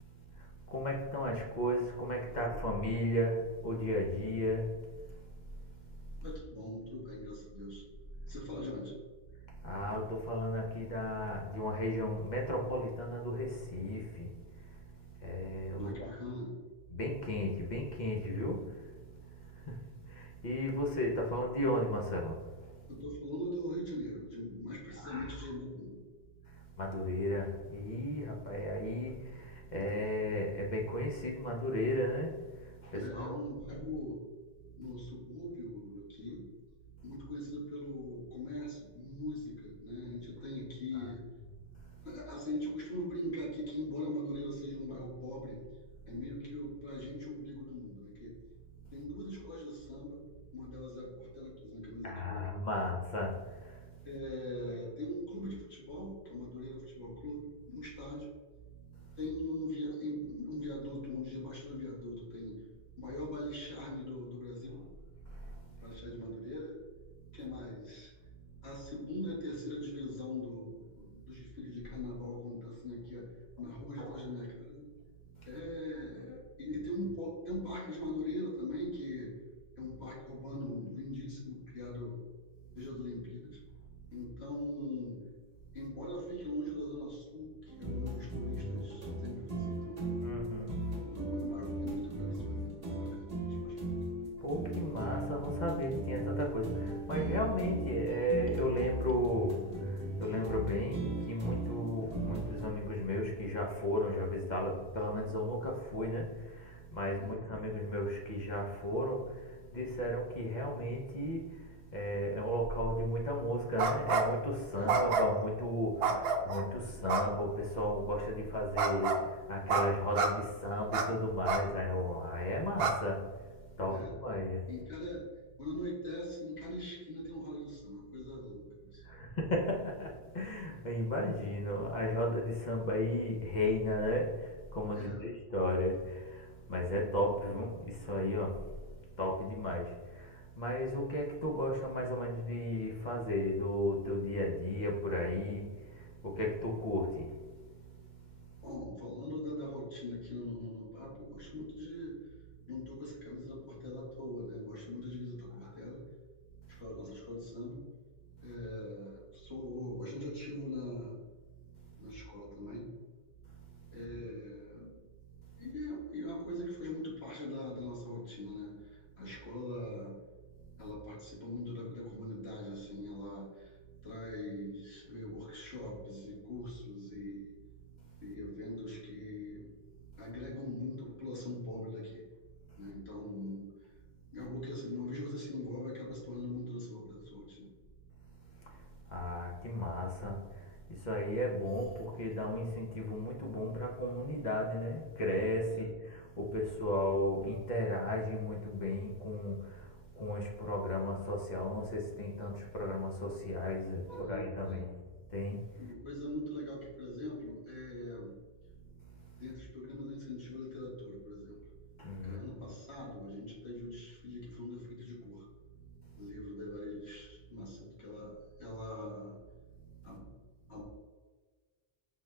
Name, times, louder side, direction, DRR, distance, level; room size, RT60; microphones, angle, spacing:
voice 1, 0.7-4.7 9.6-14.3 15.2-16.1 16.9-18.6 19.5-19.8 20.1-22.4 25.0-25.3 26.8-32.3 32.6-33.4 52.0-53.7 65.3-65.4 74.0-74.2 90.2-90.8 94.4-111.7 111.9-123.2 123.8-124.6 129.0-138.6 139.2-145.6 145.9-147.3 189.1-190.4 190.9-199.9 200.1-204.9 205.3-205.6 212.0-212.5, left 1 dB, 50° left, 0 dB, 0.8 m, -34 dB
voice 2, 6.2-7.8 8.3-8.9 15.8-16.5 22.9-26.0 32.9-34.2 34.8-36.5 37.0-41.3 42.0-45.6 46.1-48.4 48.9-50.2 50.5-52.9 54.0-58.3 59.2-62.6 63.0-64.9 65.8-66.8 67.3-68.1 68.6-73.3 73.6-74.9 75.4-79.3 79.8-82.2 82.7-83.6 84.1-85.2 85.7-90.2 90.8-93.9 107.2-107.5 114.8-115.0 115.9-116.2 116.8-117.0 121.7-121.8 123.9-124.1 124.7-125.3 125.6-129.0 134.9-135.3 148.6-152.2 152.7-156.0 156.8-157.9 158.4-161.2 162.0-162.9 163.9-165.0 165.6-170.2 170.8-173.8 174.0-177.5 178.2-179.7 180.2-182.2 182.8-183.7 184.3-187.7 195.7-195.8 204.1-204.9 205.8-208.3 209.4-211.6 212.2-215.5 216.2-219.4 220.0-220.3 220.7-220.8, left 1 dB, 80° left, -5 dB, 1.7 m, -42 dB
sound 1, 87.7-102.7, right 1 dB, 40° right, 1.1 m, -38 dB
sound 2, 113.8-114.4 114.9-115.5 116.0-116.6 117.1-117.3 118.8-119.2 119.7-119.9 120.1-120.3 120.9-121.1 121.5-121.6 122.1-122.2 122.8-122.9, right 4 dB, 70° right, 0.8 m, -29 dB
5.5 x 2.3 x 3.1 m, 1.4 s
omnidirectional pair, 1.1 m